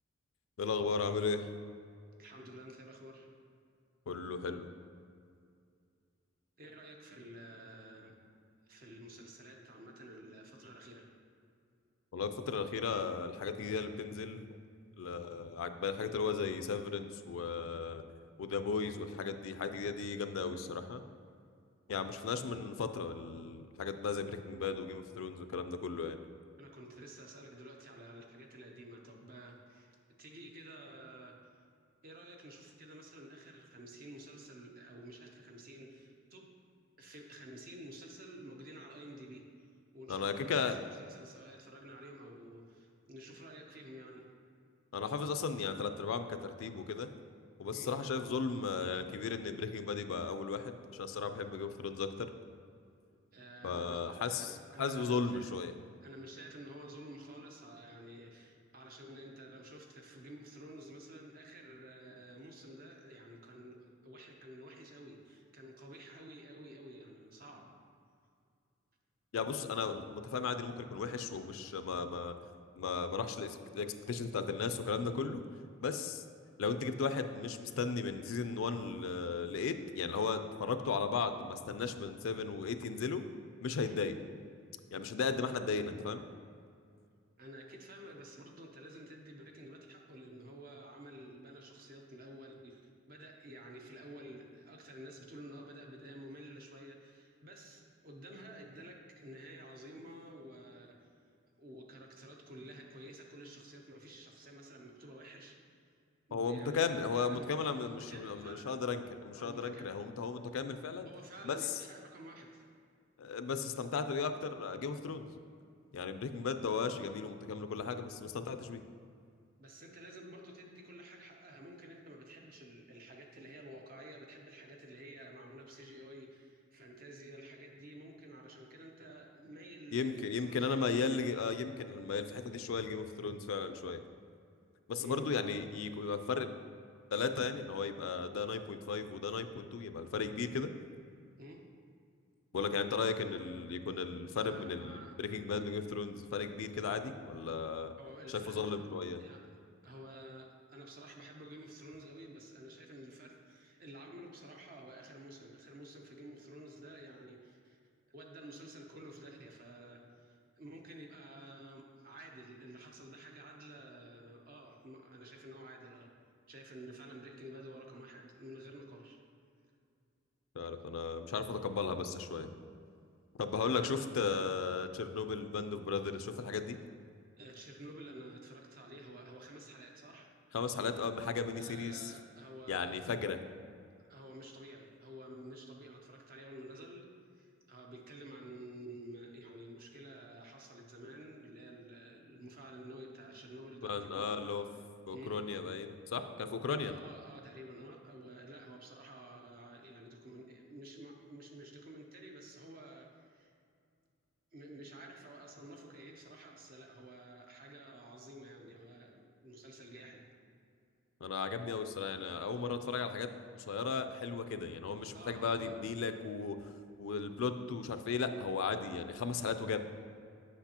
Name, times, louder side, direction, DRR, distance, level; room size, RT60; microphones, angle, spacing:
voice 1, 0.6-1.5 4.1-4.7 12.1-14.5 15.0-18.0 18.4-21.0 21.9-26.2 40.1-40.7 44.9-47.1 47.6-52.3 53.6-55.7 69.3-70.0 70.3-72.3 72.8-75.4 75.8-76.2 76.6-83.2 83.6-84.2 84.9-86.2 106.3-111.1 111.4-111.6 113.2-115.3 115.9-118.8 129.9-134.0 134.9-136.5 137.1-140.7 142.5-147.9 148.3-149.2 170.6-172.5 173.4-176.8 180.5-182.1 182.7-183.4 193.8-194.6 195.1-197.0 211.2-213.3 213.6-216.7 217.0-219.8, left 5 dB, 85° left, 10 dB, 0.4 m, -36 dB
voice 2, 2.2-3.3 6.6-8.2 8.7-11.1 26.6-29.9 30.2-31.6 32.0-36.5 37.0-39.4 39.9-44.3 47.7-47.9 53.3-55.4 56.0-67.8 83.8-84.0 87.4-92.8 93.1-101.1 101.6-105.5 106.3-109.0 109.3-110.0 111.1-112.7 119.6-130.8 135.0-135.3 141.4-141.7 144.4-145.1 148.0-148.7 149.2-149.4 149.8-157.8 158.1-166.1 166.5-169.2 173.6-173.9 177.4-180.3 181.6-183.0 184.0-187.1 187.3-195.4 196.7-203.5 204.5-210.3 215.1-216.0, right 1 dB, 45° right, 2 dB, 0.7 m, -51 dB
8.1 x 6.0 x 2.9 m, 2.3 s
head